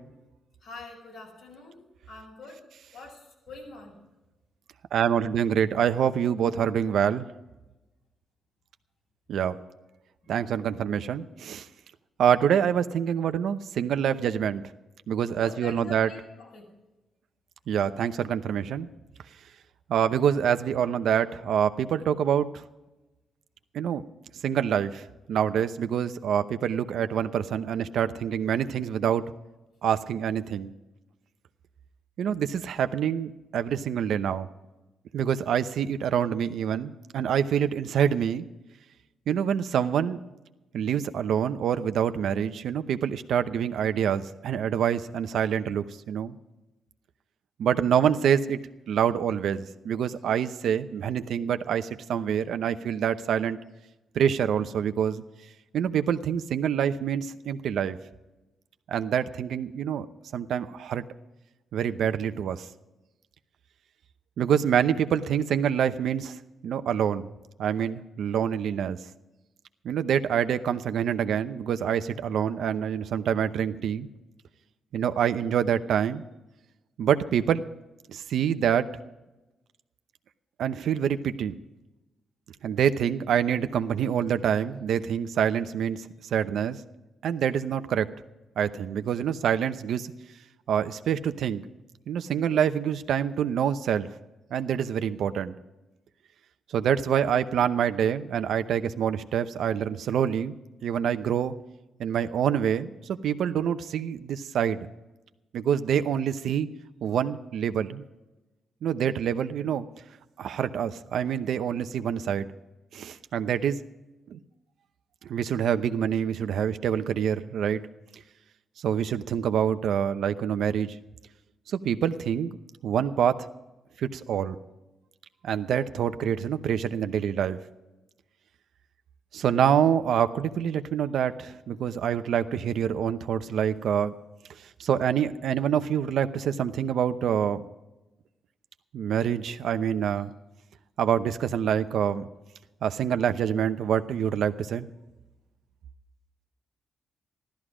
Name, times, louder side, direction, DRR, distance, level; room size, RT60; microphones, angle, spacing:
voice 1, 0.6-2.6 2.9-4.0 15.3-16.7, left 3 dB, 75° left, -1 dB, 6.3 m, -45 dB
voice 2, 4.9-7.3 9.3-9.6 10.3-11.7 12.2-14.6 15.1-16.1 17.7-18.9 19.9-22.6 23.7-24.0 24.4-29.2 29.8-30.7 32.2-34.5 35.1-38.4 39.3-40.2 40.7-46.3 47.6-48.6 48.9-53.6 54.1-55.2 55.7-58.0 58.9-60.1 60.3-61.0 61.7-62.7 64.4-67.3 67.6-69.0 69.8-74.1 74.9-76.2 77.0-77.6 78.1-79.0 80.6-81.5 82.6-86.8 87.2-88.1 88.6-90.1 90.7-91.6 92.1-94.1 94.5-95.5 96.7-100.6 100.8-101.5 102.0-104.9 105.5-106.7 107.0-108.0 108.8-109.9 110.4-112.5 112.9-113.8 114.3-114.4 115.2-117.8 118.8-121.0 121.7-122.5 122.8-123.5 124.0-124.6 125.4-127.6 129.3-134.1 134.8-137.6 138.9-140.3 141.0-142.3 142.8-144.9, right 8 dB, 75° right, 10 dB, 0.7 m, -26 dB
15.0 x 13.0 x 5.0 m, 1.0 s
cardioid pair, 80°, 0 cm